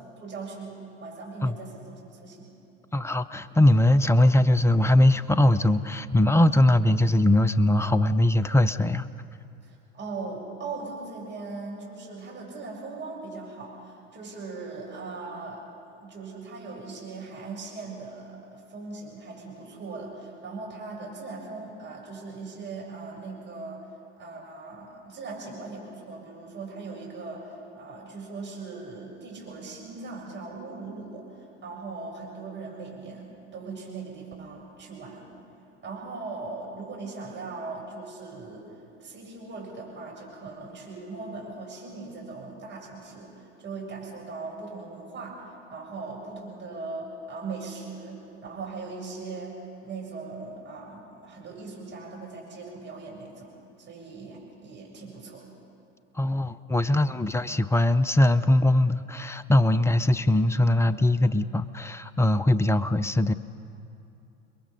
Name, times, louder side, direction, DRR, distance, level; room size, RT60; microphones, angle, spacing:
voice 1, 0.0-2.5 9.6-15.6 16.0-23.9 24.2-35.3 35.8-53.5 53.8-55.5, right 3 dB, 30° right, -2 dB, 7.9 m, -39 dB
voice 2, 2.9-9.0 56.2-63.3, left 1 dB, 5° left, 14 dB, 0.6 m, -21 dB
30.0 x 22.0 x 5.4 m, 2.9 s
figure-of-eight pair, 75°, 38 cm